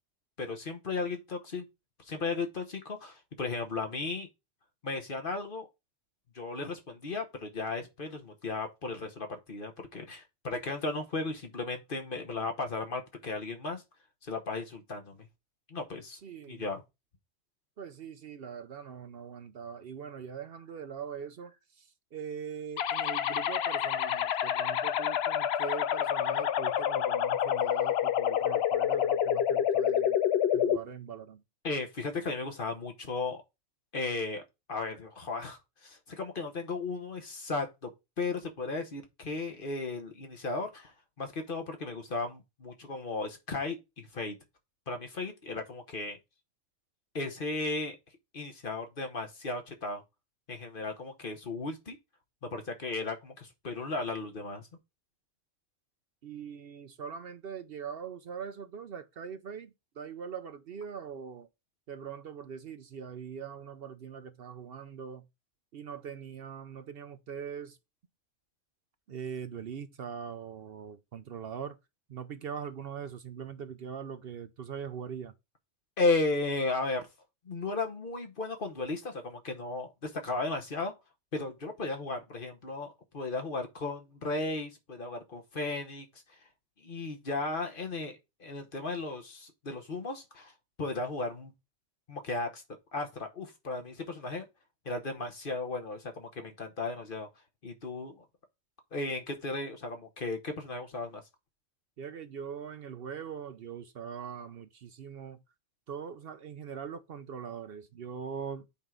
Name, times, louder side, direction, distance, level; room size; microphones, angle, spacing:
voice 1, 0.4-1.6 2.1-4.3 4.8-5.7 6.3-13.8 14.2-15.3 15.7-16.2 16.5-16.8 31.6-33.4 33.9-34.4 34.7-37.9 38.2-44.3 44.9-46.2 47.1-48.0 48.3-50.0 50.5-52.0 52.4-54.7 76.0-77.1 77.4-80.9 81.3-86.1 86.8-90.5 90.8-91.5 92.1-92.6 92.9-94.5 94.8-97.3 97.6-98.2 98.9-101.2, left 3 dB, 50° left, 1.3 m, -35 dB
voice 2, 16.2-16.6 17.8-30.2 30.5-31.4 56.2-61.5 61.9-65.2 65.7-67.8 69.1-71.8 72.1-75.3 102.0-105.4 105.9-108.6, right 7 dB, 60° right, 0.8 m, -42 dB
sound 1, 22.8-30.8, left 9 dB, 65° left, 0.8 m, -28 dB
7.2 x 4.6 x 3.7 m
omnidirectional pair, 1.2 m